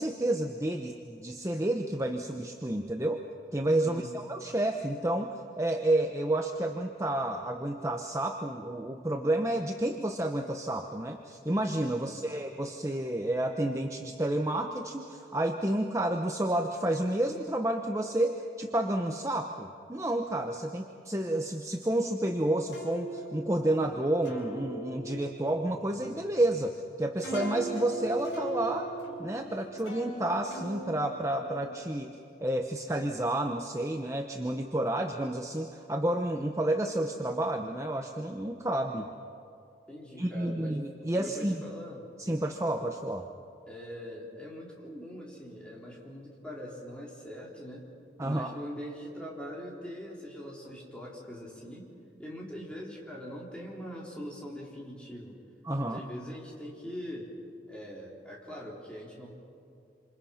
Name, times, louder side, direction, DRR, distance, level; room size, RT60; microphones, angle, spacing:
voice 1, 0.0-3.3 3.5-28.9 29.2-39.1 40.2-41.6 42.2-43.3 48.2-48.5 55.6-56.0, right 1 dB, 15° right, 3 dB, 0.8 m, -30 dB
voice 2, 3.8-4.2 12.0-12.3 39.9-42.1 43.7-47.9 48.2-51.9 52.2-55.4 55.9-57.3 57.7-59.4, equal, 5° left, -3 dB, 3.8 m, -42 dB
sound 1, 22.7-31.8, right 1 dB, 85° left, 4.7 m, -40 dB
27.5 x 27.0 x 5.8 m, 2.6 s
head